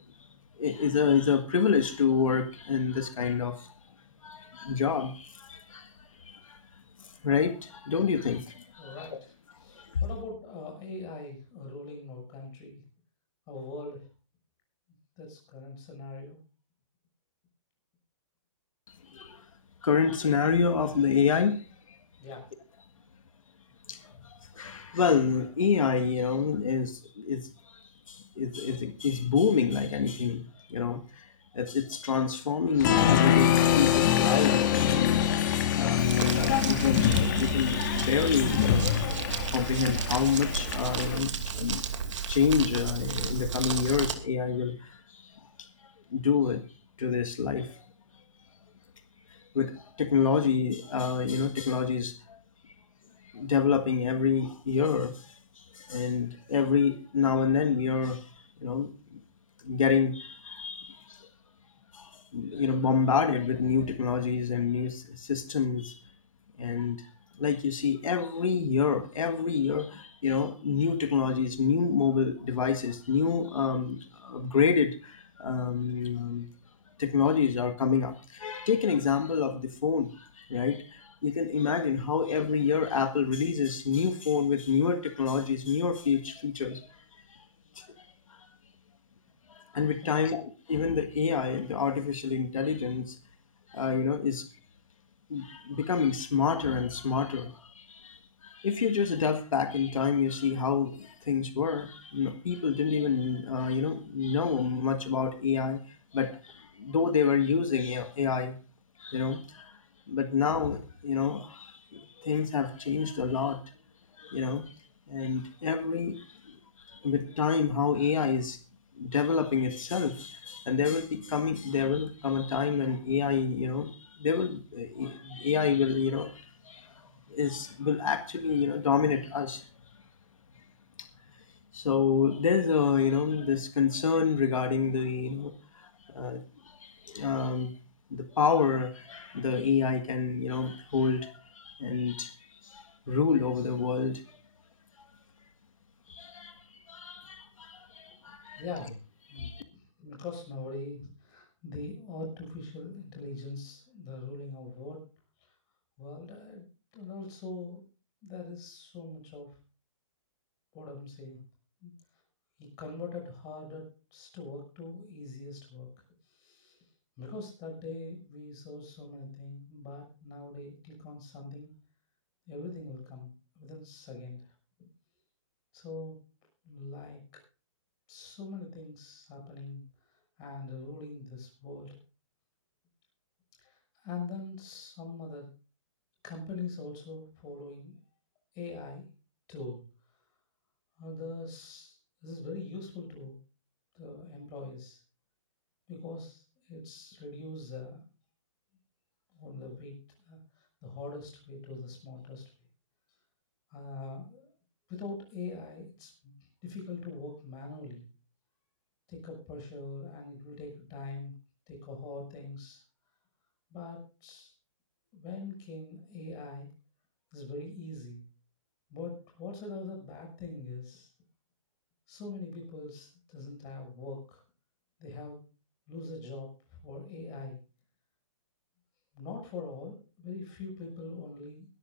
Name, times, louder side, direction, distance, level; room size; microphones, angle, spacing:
voice 1, 0.6-3.7 4.2-5.9 6.2-6.6 7.0-9.1 9.7-10.0 18.9-19.4 19.8-22.0 23.9-39.0 39.2-46.6 47.0-47.8 49.3-52.4 52.6-52.7 53.3-59.2 59.6-61.3 61.9-66.0 66.6-67.1 67.4-76.5 77.0-86.9 87.3-87.4 87.7-88.4 89.5-93.2 93.7-94.5 95.3-105.8 106.1-108.6 109.0-109.8 110.1-113.6 114.2-114.7 115.1-116.6 116.8-118.6 118.9-126.9 127.3-129.6 131.0-131.1 131.7-137.7 138.1-142.4 142.6-144.4 146.1-146.6 146.9-148.6 149.3-149.6, left 6 dB, 90° left, 1.8 m, -28 dB
voice 2, 8.8-12.8 13.5-14.1 15.2-16.4 22.2-22.5 90.0-90.3 148.5-149.0 149.3-155.0 156.0-156.7 156.9-157.8 158.2-159.5 160.7-161.4 161.8-161.9 162.6-165.9 166.3-166.8 167.2-171.7 172.5-174.4 174.8-174.9 175.7-176.2 176.6-177.2 178.1-179.8 180.4-182.0 183.6-185.5 186.2-188.0 188.5-189.0 189.5-189.8 191.0-193.4 193.9-195.0 195.9-198.0 199.3-200.0 200.2-202.4 203.7-204.5 204.9-206.3 206.6-208.0 209.1-211.4 211.7-212.8 213.7-214.5 215.1-216.7 217.3-218.2 218.9-221.1 222.1-224.4 225.0-225.4 225.9-226.5 226.8-227.6 229.1-231.7, left 3 dB, 25° left, 6.7 m, -42 dB
Applause, 32.8-41.2, left 10 dB, 40° left, 2.1 m, -25 dB
Crumpling crinkling, 36.0-44.1, right 6 dB, 65° right, 2.6 m, -33 dB
22.5 x 13.0 x 2.6 m
hypercardioid pair, 165°, 17 cm